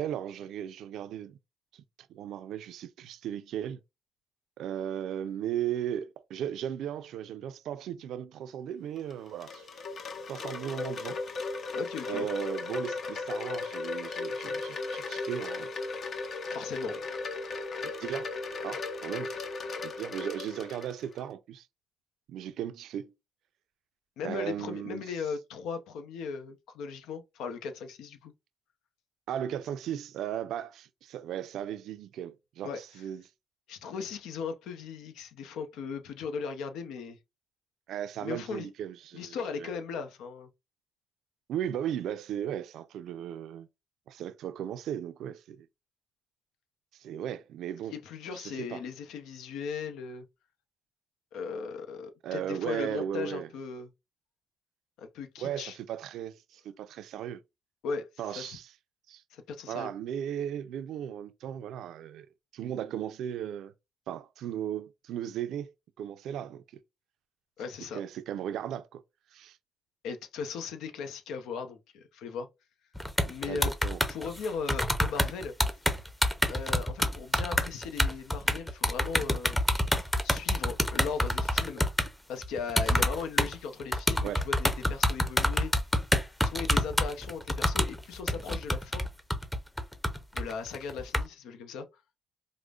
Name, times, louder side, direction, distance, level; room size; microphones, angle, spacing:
voice 1, 0.0-1.4 1.7-1.8 2.1-3.8 4.6-9.7 10.3-11.2 12.1-15.7 16.8-17.0 17.8-18.3 18.6-19.3 19.8-21.7 22.3-23.1 24.2-25.0 29.3-33.2 37.9-39.7 41.5-43.7 44.1-45.7 46.9-47.9 48.3-48.8 52.2-53.5 55.4-57.4 58.2-58.7 59.1-59.2 59.7-62.3 62.5-63.7 64.1-65.7 66.0-66.8 67.9-69.0 69.3-69.6 73.4-74.0 84.2-84.5, right 10 dB, 80° right, 0.4 m, -36 dB
Wind chime, 9.0-21.2, left 3 dB, 55° left, 0.7 m, -36 dB
voice 2, 11.7-12.3 16.5-17.0 24.2-28.3 32.6-32.8 33.7-37.2 38.2-38.7 39.1-40.5 47.9-50.3 51.3-53.9 55.0-55.7 57.8-58.1 58.4-58.6 59.3-59.9 67.6-68.0 70.0-72.5 73.2-73.7 74.1-75.5 76.5-79.6 80.2-81.8 82.3-85.7 86.4-89.0 90.3-91.9, left 5 dB, 90° left, 0.6 m, -38 dB
sound 1, 73.0-82.1 82.4-83.6 83.8-91.2, left 1 dB, 10° left, 0.6 m, -27 dB
4.9 x 2.1 x 2.4 m
cardioid pair, 90°, 0 cm